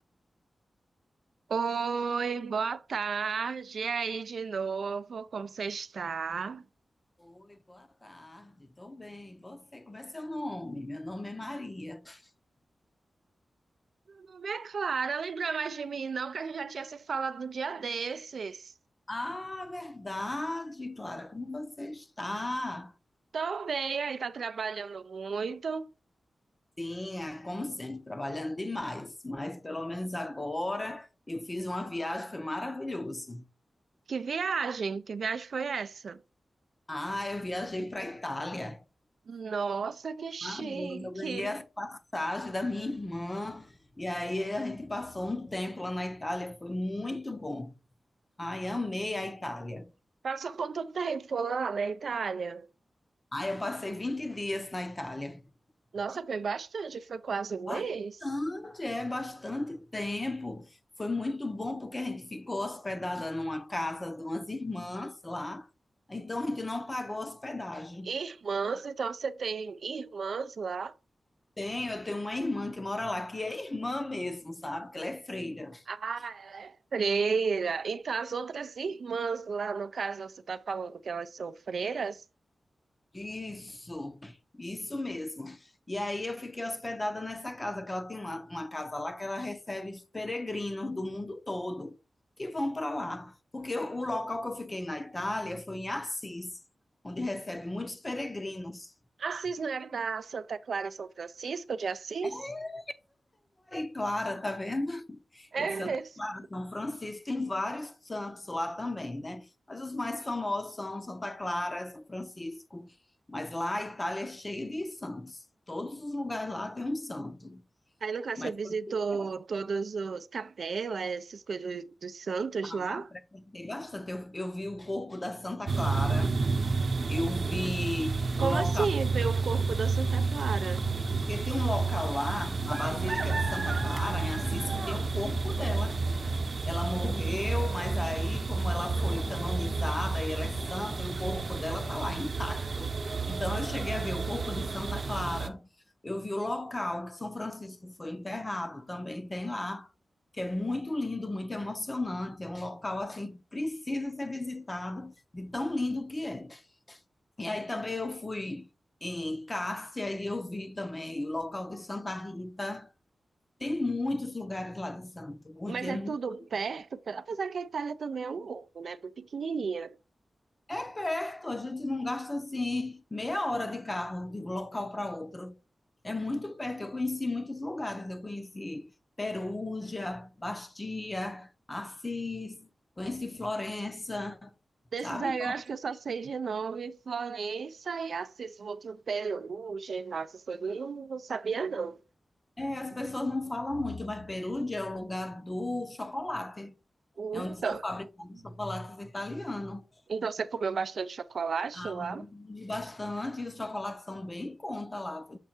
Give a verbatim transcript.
Oi, boa tarde. E aí de novo, como você está? Oi, boa tarde. Estou bem. E você, como é seu nome? Meu nome é Maria. Meu nome é Clara. Lembra mais de mim, não? Que a gente já tinha se falado no dia desses. Ah, verdade, Clara. Como você está? Tô bem, aí tá trabalhando muito. Sim, é, como sempre, trabalhando demais. Mas pelo menos agora eu fiz uma viagem, foi maravilhoso. Que viagem? Que viagem foi essa? Ah, eu viajei para a Itália. Nossa, que Amiga, eu ganhei chique. as passagens da minha irmã e aí a gente passou um tempo lá na Itália. Foi muito bom. Ai, amei a Itália. Passou quanto tempo lá na Itália? Ah, eu passei vinte dias na Itália. Nossa, foi bastante, foi quase um mês. Bastante, é bastante tempo. Foi muito bom porque a gente ficou hospedada numa casa de umas irmãs lá. Então a gente não pagou hospedagem. Irmãs, então você tem irmãs lá? Tenho, eu tenho uma irmã que mora lá, que é irmã mesmo, sabe? Que ela é freira. Ah, ela é freira. Então, as outras irmãs lá, no caso, você está falando que elas são freiras? Isso, isso mesmo. E aí eu fiquei hospedada nessa casa, que ela tem uma, uma casa lá que ela recebe os peregrinos do mundo todo que vão para lá. Porque o, o local que eu fiquei na Itália foi em Assis, onde recebe muitos peregrinos. Assis não é da Santa Clara e São Francisco de Assis? Aí, Clara, tá vendo? É de É Santa mesmo. Clara, São Francisco, tem vários santos lá também, né? Mas os mais famosos são Santa Clara, São Francisco. Mas lá a Itália é cheia de santos. Todos os lugares lá tem um santo. Aí, no caso, você Mas visitou todos os capelas, essas coisas dos santos lá? tem bastante. Eu, eu vi o corpo da Santa Clara, eu vi o Como local, assim, ver o corpo da Santa Clara? porque tem um local lá, na Basílica de Santa Clara, em Assis, que tem o corpo dela. Ela morreu, mas aí, como ela foi canonizada e ela é santa, o corpo dela está lá intacto. Então, eu cheguei a ver o corpo de Santa Clara. Eu vi o local que São Francisco foi enterrado, também tem lá, que é muito lindo, muito emocionante. É um local assim, precisa ser visitado, de tão lindo que é. E aí também eu fui em Cássia e eu vi também o local de Santa Rita. Tem muitos lugares lá de santo, muito. Mas é tudo perto, apesar que a Itália também é um pouco, né? Muito pequenininha. É perto, a gente não gasta assim meia hora de carro de um local para outro. É muito perto. Eu conheci muitos lugares. Eu conheci Perugia, Bastia, Assis, conheci Florença, Desses sabe? aí eu acho que eu só sei de nome Florença e Assis, o outro Perugia, essas coisas eu não, não sabia não. É, as pessoas não falam muito, mas Perugia é o lugar do chocolate. É onde são Então, fabricados chocolates italianos. então você comeu bastante chocolate Ah, lá? bastante, e os chocolates são bem em conta lá, viu?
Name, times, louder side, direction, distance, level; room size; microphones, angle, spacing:
voice 1, 1.5-6.6 14.1-18.7 23.3-25.9 34.1-36.2 39.3-41.5 50.2-52.7 55.9-58.1 68.1-70.9 75.9-82.2 99.2-102.4 105.5-106.1 118.0-123.1 128.4-130.8 165.7-170.0 184.9-192.0 197.2-197.8 200.1-202.2, right 5 dB, 70° right, 0.4 m, -33 dB
voice 2, 7.2-12.2 19.1-22.9 26.8-33.4 36.9-38.8 40.4-47.7 48.4-49.9 53.3-55.4 57.7-57.9 58.2-65.7 66.1-68.1 71.6-75.8 83.1-91.9 92.4-96.6 97.0-98.9 102.2-102.8 103.7-112.9 113.3-117.6 118.4-119.3 122.6-126.7 127.1-128.9 129.1-129.2 131.0-136.2 136.7-142.9 143.3-145.7 146.0-149.9 150.3-157.0 157.4-158.7 159.0-162.9 163.6-166.2 170.7-175.5 176.0-178.9 179.2-182.7 183.0-184.5 185.0-185.6 192.6-196.7 197.3-199.8 201.7-205.4, left 2 dB, 20° left, 0.6 m, -35 dB
sound 1, 125.7-145.5, right 4 dB, 50° right, 0.8 m, -30 dB
7.3 x 3.3 x 4.3 m
wide cardioid pair, 170°, 0 cm